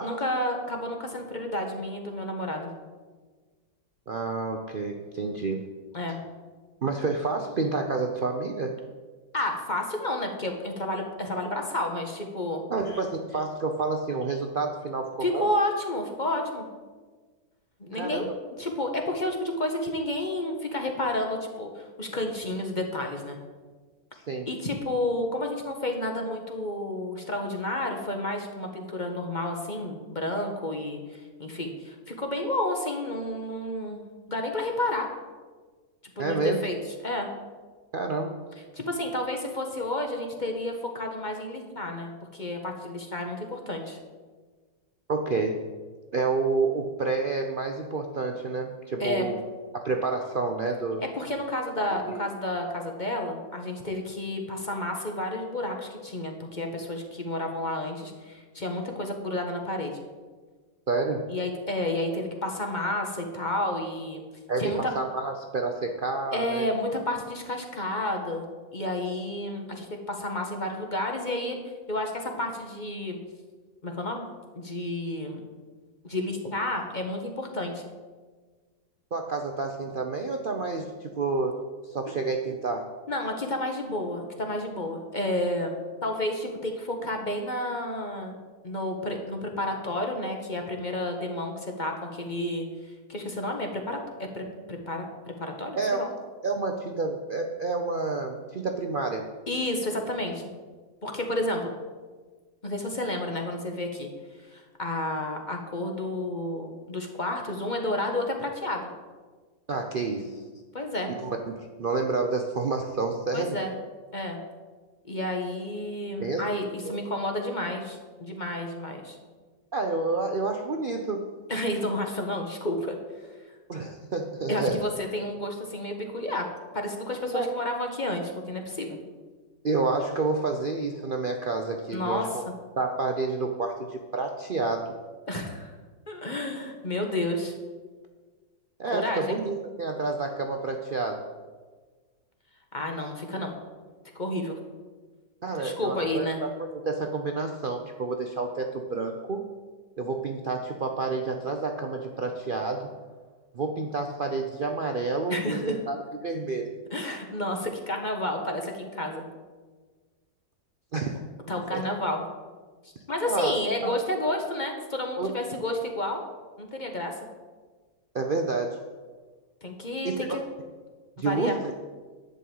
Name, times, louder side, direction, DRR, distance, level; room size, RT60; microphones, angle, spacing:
voice 1, 0.0-2.7 5.9-6.2 9.3-12.6 15.2-16.7 17.8-18.3 18.6-23.4 24.5-34.0 34.3-35.1 36.2-36.8 37.0-37.3 38.7-44.0 49.0-49.3 51.0-60.0 61.3-64.2 64.6-64.9 66.3-68.4 68.7-71.6 71.9-73.2 73.8-74.3 74.5-75.4 76.0-77.9 83.1-88.4 88.6-92.6 93.1-96.1 99.5-100.5 101.0-101.7 102.6-104.1 104.5-108.9 110.7-111.1 113.3-113.7 114.1-114.4 115.0-119.2 121.5-123.0 124.5-126.4 126.7-129.0 131.9-132.3 135.3-135.7 136.1-137.5 138.9-139.4 142.7-143.5 144.1-144.6 145.6-146.4 155.3-155.7 156.9-159.2 161.5-162.2 163.1-166.2 166.6-167.1 169.6-170.4 171.2-171.6, left 1 dB, 30° left, 2 dB, 1.2 m, -31 dB
voice 2, 4.1-5.6 6.8-8.8 12.7-15.5 18.0-18.3 24.3-24.5 36.2-36.6 37.9-38.4 45.1-45.6 46.1-49.4 49.7-51.0 52.0-52.2 60.9-61.2 64.5-66.7 79.1-81.6 81.8-82.8 95.8-96.0 96.4-99.2 109.7-110.4 111.2-113.6 116.2-116.4 116.9-117.0 119.7-121.2 123.7-124.8 127.3-127.5 129.6-132.4 132.8-134.9 138.8-141.2 145.4-149.4 150.0-152.9 153.5-156.0 156.2-156.7 160.9-161.2 161.7-161.8 163.0-163.5 163.8-163.9 165.2-165.3 168.1-168.8 170.0-170.4 171.2-171.5, right 3 dB, 75° right, 3 dB, 0.4 m, -29 dB
11.0 x 5.4 x 8.5 m, 1.4 s
omnidirectional pair, 2.0 m